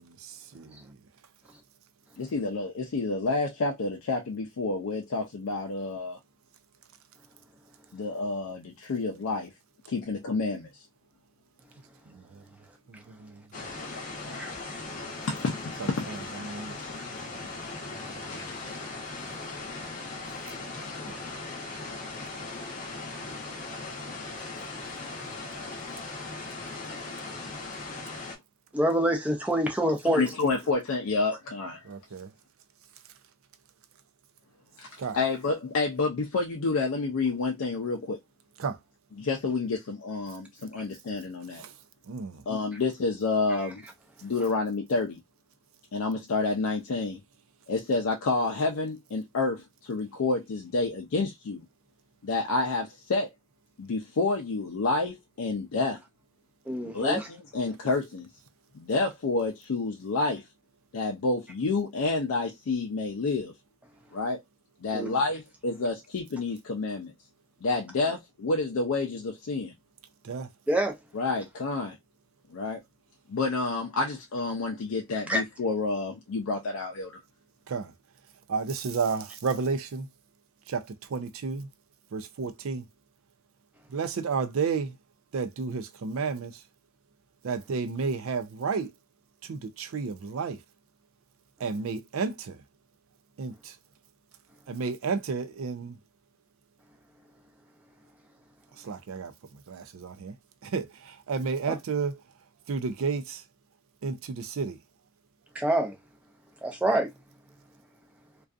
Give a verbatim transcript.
Let's see. It's either it's either the last chapter or the chapter before where it talks about uh the uh the tree of life, keeping the commandments. Revelation twenty-two and fourteen. twenty-two and fourteen, yeah. Right. Okay. Come. Hey, but hey, but before you do that, let me read one thing real quick. Come. Just so we can get some um some understanding on that. Mm. Um, this is um Deuteronomy thirty, and I'm gonna start at nineteen. It says, "I call heaven and earth to record this day against you, that I have set before you life and death, mm. blessings and curses. Therefore choose life, that both you and thy seed may live." Right? That mm. life is us keeping these commandments. That death, what is the wages of sin? Death. Death. Right, kind. Right? But um, I just um wanted to get that before uh you brought that out, Elder. Kind. Uh, this is uh Revelation chapter twenty-two, verse fourteen. "Blessed are they that do his commandments, that they may have right to the tree of life, and may enter into, and may enter in." It's like I gotta put my glasses on here. "And may enter through the gates into the city." Come, that's right.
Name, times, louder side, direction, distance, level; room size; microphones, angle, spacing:
voice 1, 0.0-0.8 12.1-12.3 12.9-13.3 15.8-16.7 21.0-21.1 31.8-32.3 35.0-35.2 38.6-38.8 41.6-41.7 42.1-42.4 70.2-70.5 77.7-77.9 78.5-80.1 80.7-80.8 81.1-81.7 82.1-82.8 83.9-84.9 85.3-86.5 87.4-88.9 89.5-90.6 91.6-92.6 93.4-93.7 94.7-96.0 98.8-99.3 99.7-100.3 100.6-102.2 102.7-103.4 104.0-104.8, right 5 dB, 70° right, 0.4 m, -32 dB
voice 2, 2.2-6.2 7.9-9.5 9.9-10.7 13.7-14.4 15.3-16.1 16.8-16.9 18.2-18.8 20.7-20.8 30.0-31.8 34.8-34.9 35.1-38.2 39.2-41.6 42.5-43.8 44.2-45.2 45.9-47.2 47.7-51.6 52.2-53.3 53.8-56.0 56.9-58.3 58.7-60.4 60.9-63.5 64.1-64.4 64.8-67.1 67.6-69.7 71.1-72.0 72.5-72.8 73.3-77.1, left 3 dB, 75° left, 0.4 m, -29 dB
sound 1, 13.5-28.3, left 3 dB, 35° left, 0.7 m, -38 dB
voice 3, 14.4-14.8 28.7-30.2 56.7-57.2 64.9-65.1 70.7-71.0 75.3-75.4 101.7-101.8 105.5-106.0 106.6-107.1, right 1 dB, 5° right, 0.5 m, -26 dB
2.5 x 2.3 x 2.3 m
head